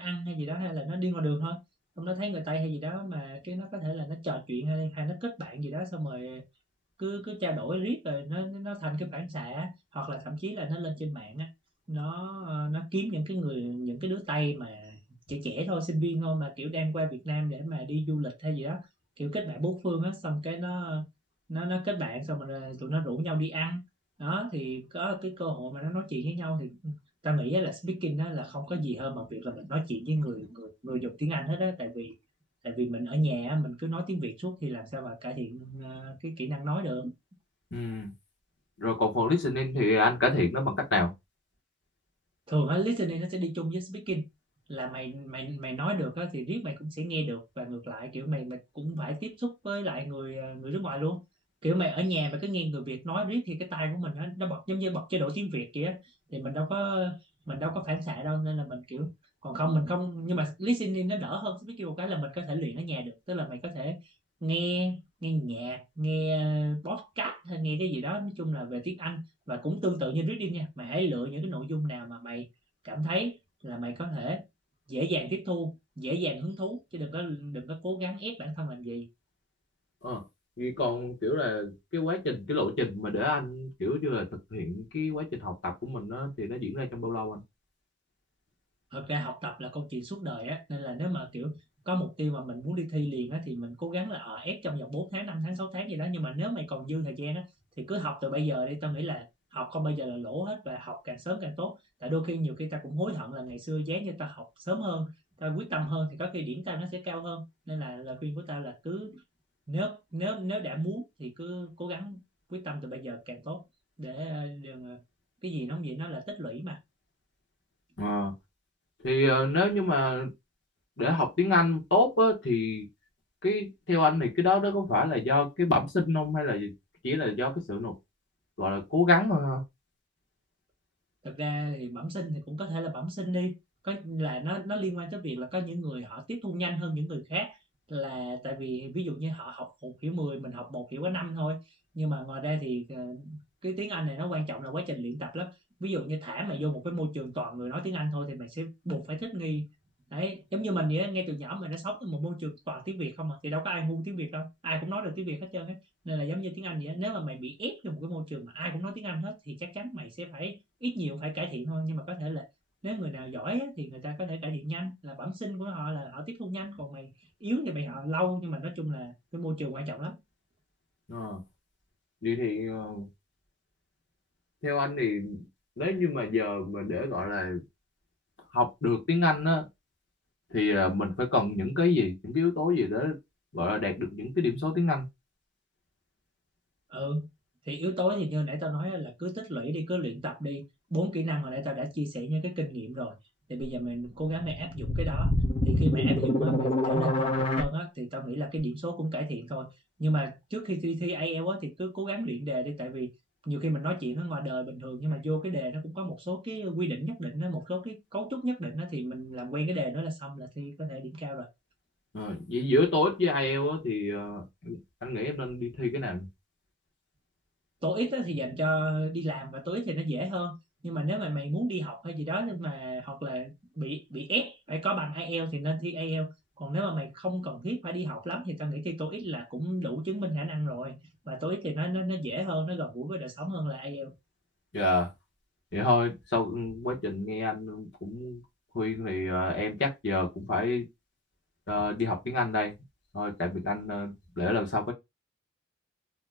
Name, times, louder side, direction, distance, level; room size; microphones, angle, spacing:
voice 1, 0.0-1.6 2.0-6.4 7.0-11.5 11.9-15.0 15.3-18.8 19.2-21.0 21.5-23.8 24.2-26.9 27.2-32.1 32.6-37.1 42.5-44.3 44.7-51.2 51.6-56.0 56.3-57.2 57.5-59.1 59.4-64.0 64.4-69.2 69.5-72.4 72.8-73.4 73.6-74.4 74.9-79.1 88.9-91.6 91.9-97.5 97.8-99.3 99.5-101.7 102.0-105.1 105.4-109.2 109.7-112.2 112.5-113.6 114.0-115.0 115.4-116.8 131.2-133.5 133.8-137.6 137.9-141.6 141.9-145.5 145.8-149.7 150.1-155.8 156.0-162.5 162.8-167.1 167.4-170.2 186.9-187.3 187.7-190.7 190.9-193.1 193.5-195.3 195.6-199.7 200.0-203.1 203.5-211.5 217.8-220.6 220.8-226.3 226.6-231.0 231.2-234.1, right 1 dB, 30° right, 0.7 m, -33 dB
voice 2, 37.7-38.1 38.8-41.1 80.0-80.2 80.6-87.4 118.0-118.3 119.0-120.3 121.0-122.8 123.4-126.7 127.0-127.9 128.6-129.6 171.1-171.4 172.2-173.1 174.6-175.4 175.8-177.6 178.5-179.7 180.5-183.2 183.5-185.1 212.1-216.3 234.7-235.1 235.7-238.4 238.7-240.9 241.7-242.7 243.1-244.9, left 2 dB, 65° left, 1.0 m, -28 dB
sound 1, 194.3-197.6, left 1 dB, 30° left, 0.8 m, -26 dB
2.9 x 2.1 x 3.4 m
head